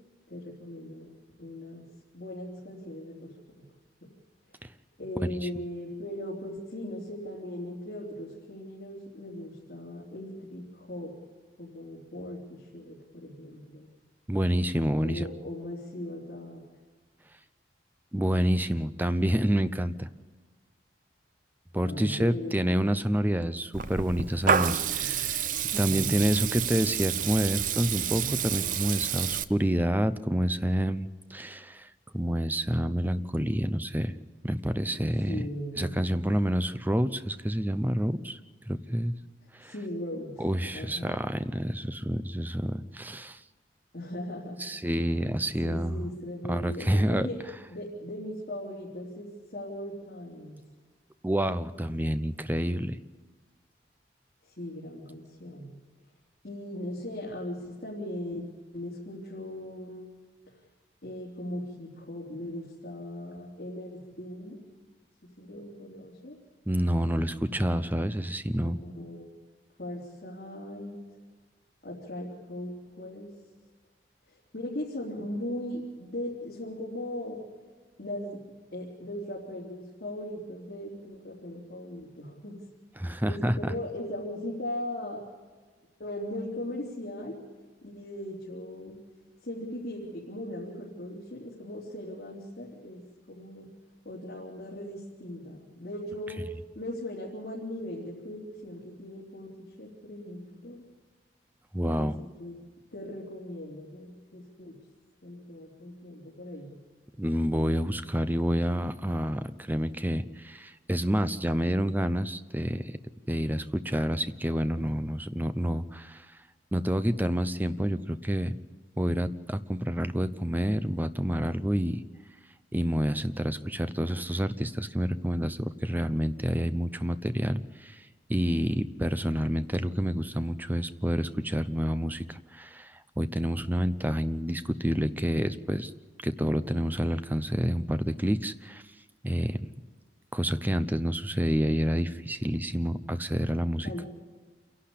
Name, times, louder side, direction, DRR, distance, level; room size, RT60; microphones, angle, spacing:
voice 1, 0.3-1.1 1.4-1.9 2.1-3.7 5.0-11.1 11.6-13.9 15.0-16.6 21.8-22.9 35.3-36.1 39.6-40.5 40.7-41.2 43.9-44.6 45.6-47.4 47.7-50.6 54.5-55.7 56.4-58.4 58.7-60.1 61.0-64.6 65.2-66.4 68.6-69.3 69.8-71.0 71.8-73.3 74.5-77.4 78.0-78.4 78.7-82.6 83.3-85.2 86.0-87.4 87.8-89.0 89.4-93.7 94.1-96.4 96.8-100.8 102.0-102.6 102.9-104.8 105.2-106.7 143.8-144.1, left 1 dB, 55° left, -5 dB, 3.4 m, -39 dB
voice 2, 14.3-15.3 18.1-20.1 21.7-34.1 34.4-35.4 35.8-38.4 38.7-39.1 39.5-39.7 40.4-43.4 44.6-46.0 46.5-47.3 51.2-53.0 66.7-68.8 83.0-83.7 101.7-102.2 107.2-112.9 113.3-116.3 116.7-118.5 119.0-122.0 122.7-135.9 136.2-138.8 139.2-139.6 140.3-143.9, equal, 10° right, 12 dB, 0.6 m, -28 dB
Water tap faucet / Liquid, 23.7-29.4, right 7 dB, 50° right, 0.6 m, -29 dB
28.5 x 11.5 x 8.6 m, 1.4 s
head